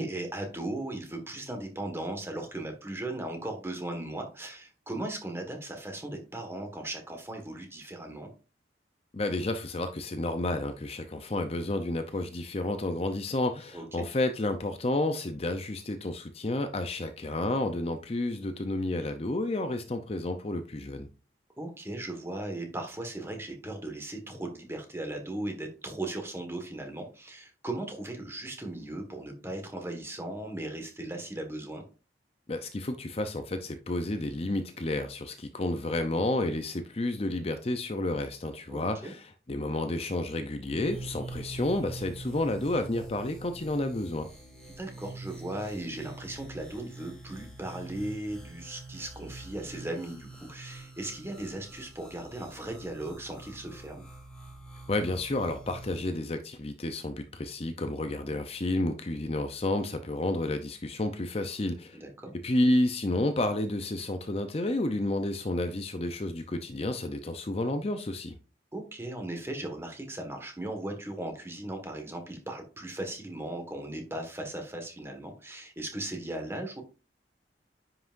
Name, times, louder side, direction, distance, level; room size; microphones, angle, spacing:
voice 1, 0.0-8.3 13.7-14.1 21.6-31.8 38.7-39.1 44.8-54.0 61.9-62.3 68.7-76.8, right 1 dB, 15° right, 1.5 m, -37 dB
voice 2, 9.1-21.1 32.5-44.3 54.9-62.0 62.4-68.4, left 1 dB, 35° left, 0.6 m, -31 dB
sound 1, 40.6-56.0, right 2 dB, 5° left, 2.4 m, -45 dB
9.7 x 5.9 x 2.6 m
head